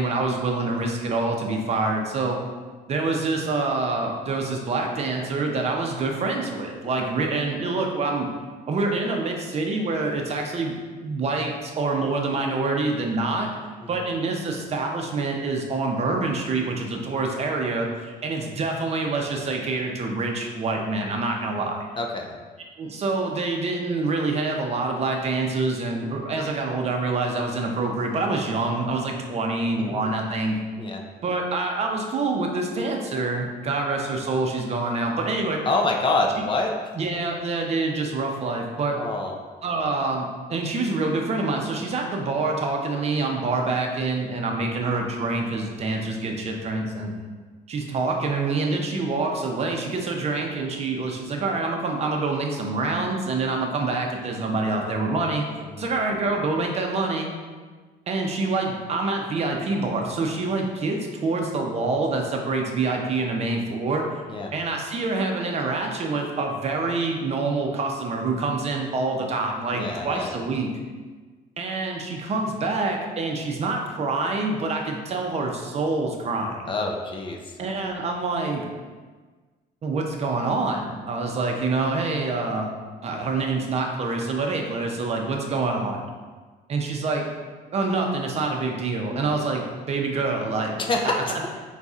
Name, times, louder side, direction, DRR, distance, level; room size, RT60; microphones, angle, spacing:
voice 1, 0.0-2.4 2.9-8.3 8.7-10.8 11.0-13.5 13.9-21.8 22.8-30.6 31.2-35.6 37.0-39.0 39.6-47.1 47.7-55.4 55.8-57.3 58.1-64.0 64.5-70.7 71.6-76.6 77.6-78.6 79.8-82.7 83.0-86.0 86.7-87.3 87.7-90.7 91.0-91.1, right 3 dB, 40° right, 2 dB, 0.6 m, -26 dB
voice 2, 22.0-22.3 29.8-30.1 30.8-31.0 35.6-36.7 38.9-39.3 44.5-44.7 55.7-55.9 64.3-64.5 69.7-70.3 76.7-77.5 90.8-91.3, left 2 dB, 30° left, 1 dB, 0.4 m, -26 dB
4.0 x 4.0 x 2.4 m, 1.4 s
cardioid pair, 110°, 17 cm